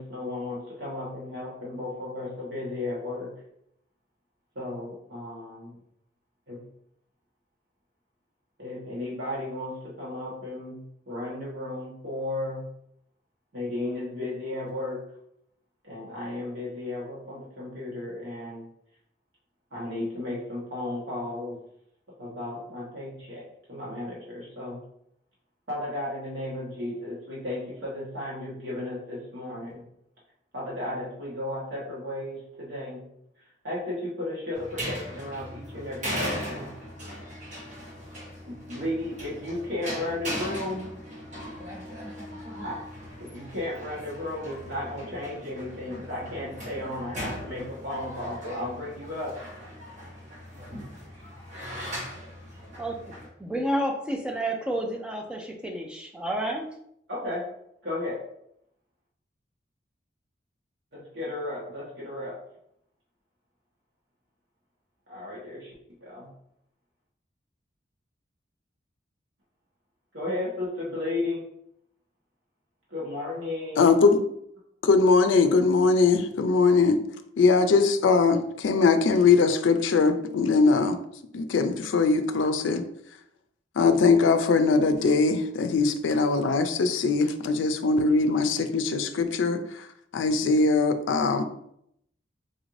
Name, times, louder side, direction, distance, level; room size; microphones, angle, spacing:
voice 1, 0.0-3.3 4.5-5.8 6.5-6.6 8.6-12.7 13.5-15.0 15.8-18.6 19.7-21.6 22.2-24.8 25.7-29.8 30.5-33.1 33.6-36.7 38.5-40.9 42.6-42.8 43.2-49.3 57.1-57.4 57.8-58.2 60.9-62.4 65.1-65.7 66.0-66.3 70.1-71.4 72.9-73.9, left 1 dB, 70° right, 1.3 m, -34 dB
sound 1, 34.5-53.3, equal, 40° right, 1.4 m, -38 dB
voice 2, 53.4-56.6, right 1 dB, 5° right, 0.4 m, -30 dB
voice 3, 73.8-74.2 74.8-77.0 77.4-81.0 81.3-82.8 83.8-89.9 90.1-91.4, left 4 dB, 85° left, 0.4 m, -21 dB
4.2 x 2.5 x 3.2 m
head